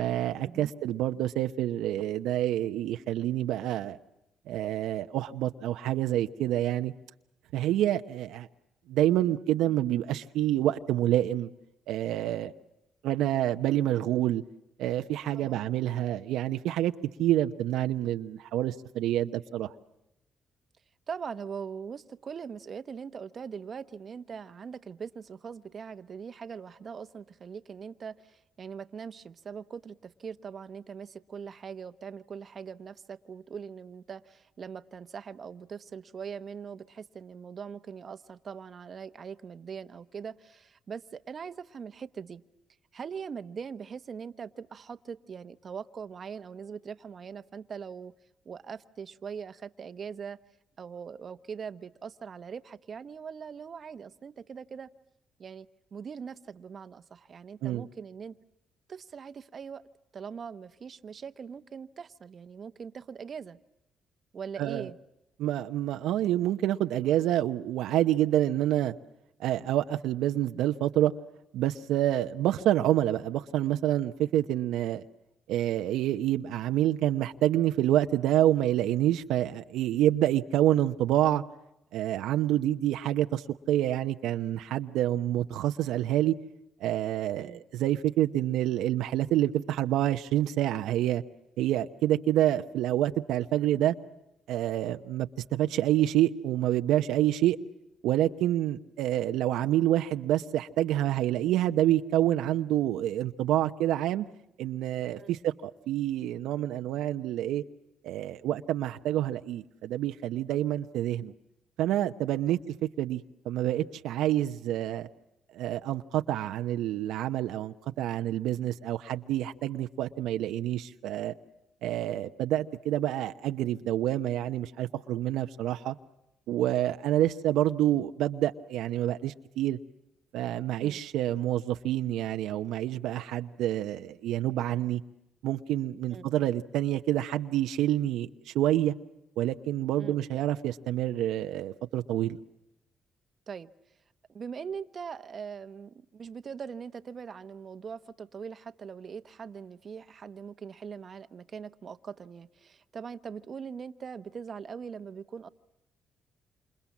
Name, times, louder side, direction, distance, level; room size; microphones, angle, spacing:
voice 1, 0.0-4.0 4.5-6.9 7.5-8.5 8.9-11.5 11.9-12.5 13.0-14.4 14.8-16.9 17.2-19.7 57.6-57.8 64.6-64.9 65.4-68.9 69.4-71.1 71.5-75.0 75.5-81.4 81.9-86.3 86.8-91.2 91.6-93.9 94.5-97.6 98.0-104.3 104.6-107.6 108.0-111.3 111.8-115.1 115.5-121.3 121.8-125.9 126.5-129.8 130.3-135.0 135.4-138.9 139.4-142.4, right 13 dB, 90° right, 0.9 m, -27 dB
voice 2, 21.1-42.4 42.9-48.1 48.4-50.4 50.8-54.9 55.4-58.3 58.9-59.8 60.1-63.6 64.3-65.0 87.4-87.6 105.2-105.4 112.5-112.6 130.8-131.0 136.1-136.2 140.0-140.1 143.5-143.7 144.3-155.5, right 6 dB, 50° right, 1.1 m, -41 dB
28.0 x 27.5 x 7.3 m
cardioid pair, 90°, 0 cm